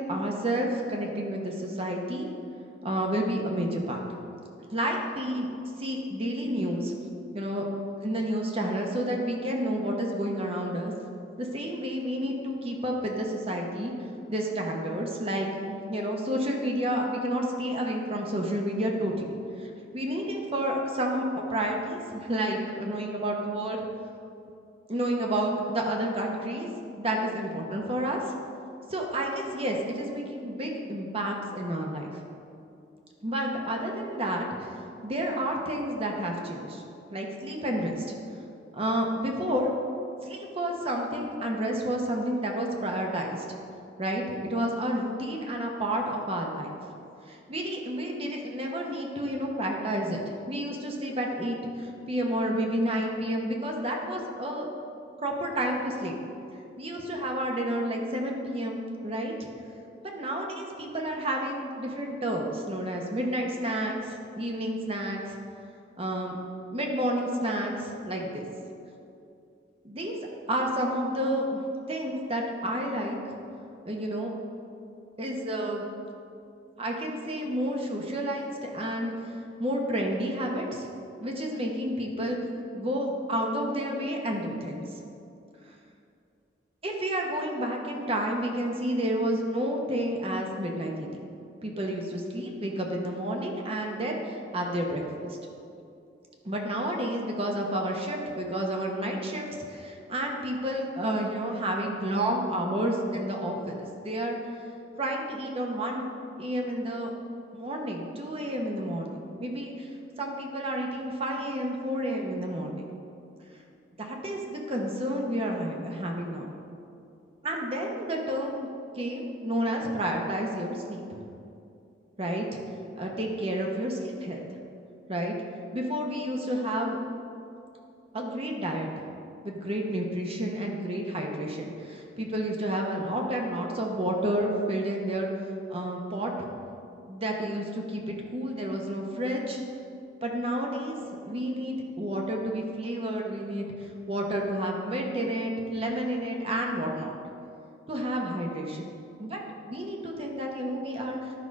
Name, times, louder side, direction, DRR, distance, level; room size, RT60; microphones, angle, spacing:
voice 1, 0.0-2.3 2.8-4.0 4.7-5.5 5.8-6.9 7.3-7.7 8.0-10.9 11.4-13.9 14.3-23.8 24.9-26.7 27.0-28.2 28.9-32.1 33.2-36.8 37.1-38.2 38.7-39.7 40.2-43.4 44.0-46.7 47.3-54.7 55.2-56.2 56.8-59.5 60.0-65.4 66.0-66.4 66.7-68.5 69.8-70.2 70.5-71.6 71.9-73.3 73.8-74.3 75.2-75.9 76.8-79.3 79.6-80.9 81.2-82.4 82.7-84.8 86.8-91.3 91.6-95.4 96.4-104.4 105.0-106.1 106.4-107.1 107.5-109.9 110.2-112.9 114.0-116.5 117.4-118.7 118.9-121.2 122.2-122.6 123.0-124.4 125.1-125.3 125.7-127.0 128.1-129.0 129.4-135.3 135.7-136.5 137.1-139.6 140.2-141.0 141.2-147.1 147.9-151.3, right 1 dB, 35° right, 1 dB, 1.0 m, -30 dB
11.0 x 4.9 x 5.3 m, 2.6 s
head